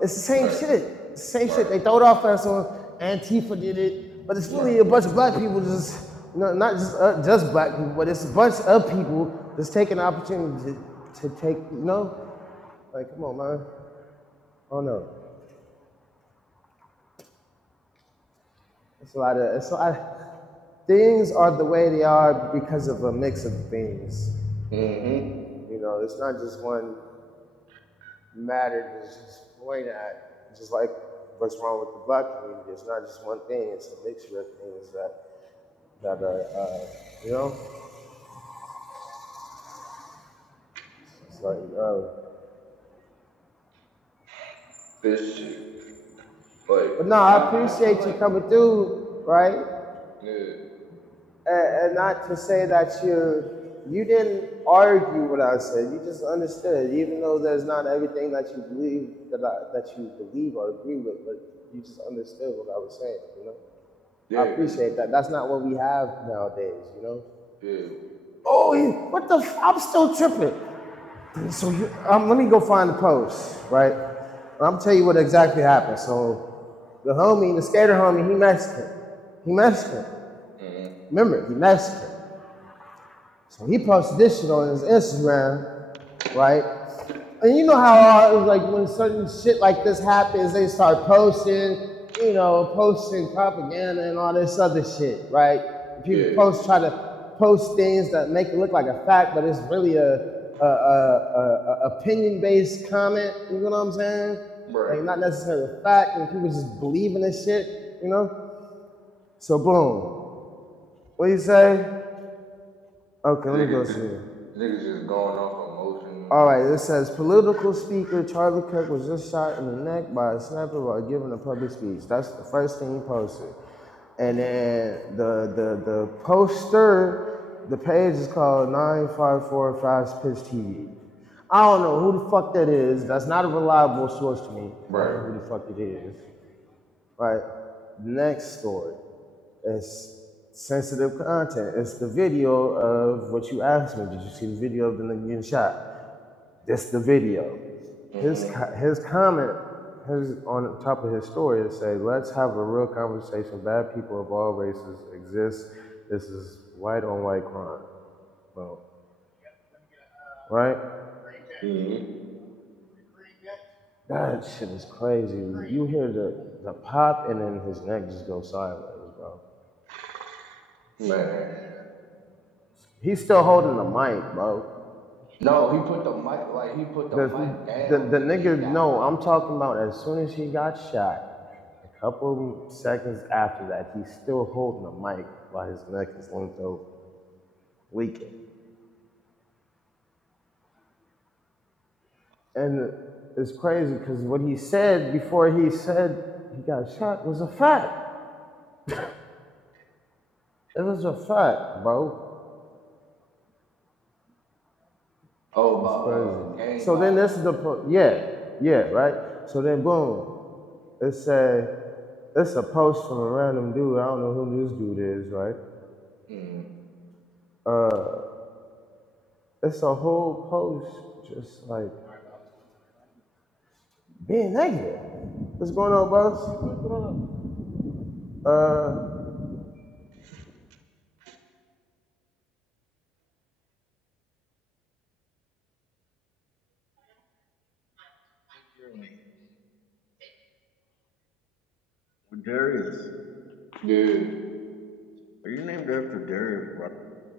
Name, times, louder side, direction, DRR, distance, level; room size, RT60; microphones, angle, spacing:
voice 1, 0.0-0.8 1.2-2.7 3.0-3.9 4.2-12.6 12.9-13.6 14.7-15.0 19.1-20.0 20.9-24.8 25.7-26.9 28.4-30.1 30.6-30.9 31.4-33.8 34.0-35.1 36.0-38.0 38.3-40.2 41.3-42.1 47.0-49.6 51.5-53.5 53.9-61.4 61.7-63.6 64.3-67.2 68.4-76.4 77.0-78.9 79.5-80.0 81.1-82.1 82.6-83.2 83.6-85.6 86.3-86.6 86.9-87.1 87.4-91.8 92.2-95.6 96.0-96.9 97.4-100.2 100.6-104.4 104.9-107.6 108.0-108.3 109.4-110.1 111.2-111.9 113.2-114.2 116.3-127.1 127.7-130.9 131.5-136.1 137.2-137.4 138.0-139.0 139.6-140.1 140.6-145.7 146.7-147.6 148.2-149.6 150.1-157.8 158.6-158.8 160.2-160.8 161.3-161.7 163.2-163.6 164.1-166.4 166.6-169.4 173.0-174.6 177.1-177.5 177.8-181.2 182.0-185.2 185.5-186.8 187.9-188.3 192.5-192.9 193.4-196.2 196.5-197.9 198.9-199.1 200.7-202.1 206.0-206.5 206.8-208.2 208.6-209.2 209.5-210.2 211.0-211.7 212.3-215.6 217.7-218.3 219.6-221.0 221.3-222.2 224.3-229.7, left 1 dB, 5° left, 10 dB, 0.5 m, -22 dB
voice 2, 4.5-4.8 24.7-25.2 27.7-28.1 40.8-40.9 44.3-44.5 45.0-45.9 46.7-47.0 47.3-48.1 50.2-50.6 64.3-64.8 67.6-67.9 79.6-79.9 80.6-80.9 86.2-86.4 87.1-87.2 92.1-92.2 96.1-96.4 100.6-100.7 104.7-105.0 113.5-114.0 114.5-116.3 124.3-124.5 134.9-135.2 148.1-148.5 161.6-162.0 169.9-170.6 171.0-171.8 175.4-179.1 205.5-207.2 207.9-208.0 216.3-216.6 230.2-230.4 231.3-231.4 238.0-238.1 238.5-238.6 240.2-240.3 243.8-244.4, right 8 dB, 75° right, 8 dB, 0.6 m, -27 dB
voice 3, 238.8-239.1 242.3-243.1 243.7-243.9 245.4-246.9, left 7 dB, 65° left, 10 dB, 0.9 m, -30 dB
22.5 x 9.1 x 3.7 m, 2.2 s
hypercardioid pair, 65°, 4 cm